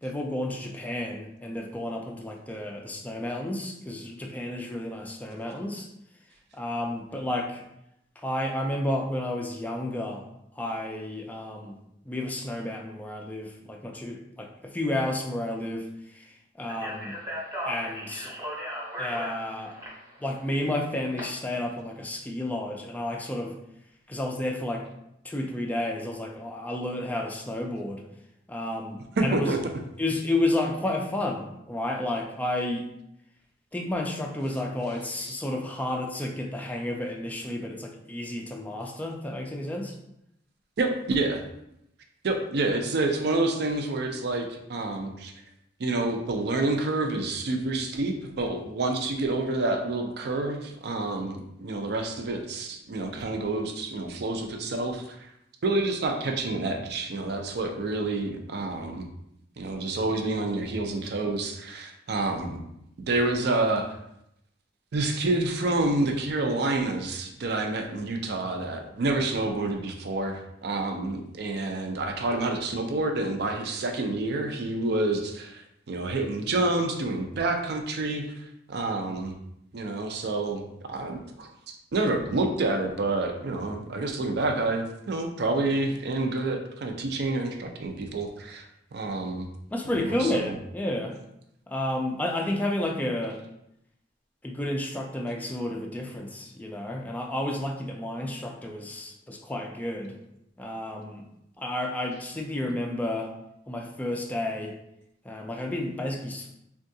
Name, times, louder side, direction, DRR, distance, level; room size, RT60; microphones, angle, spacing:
voice 1, 0.0-5.9 6.5-7.6 8.2-10.2 10.6-11.7 12.1-17.2 17.6-18.3 19.0-19.8 20.2-23.5 24.1-24.8 25.2-28.0 28.5-29.5 30.0-32.8 33.7-39.9 89.7-91.2 91.7-93.4 94.4-100.2 100.6-101.2 101.6-103.3 103.7-104.7 105.2-106.5, left 1 dB, 10° left, 1 dB, 0.3 m, -31 dB
Speech, 16.7-21.2, equal, 15° right, 0.7 m, -37 dB
voice 2, 29.2-29.6 40.8-41.4 42.2-45.3 45.8-55.3 55.6-59.1 59.6-62.6 63.1-63.9 64.9-78.2 78.7-79.4 79.7-81.5 81.9-88.6 88.9-89.5 89.9-90.5, right 2 dB, 60° right, 4 dB, 0.4 m, -28 dB
3.6 x 2.3 x 2.6 m, 0.79 s
head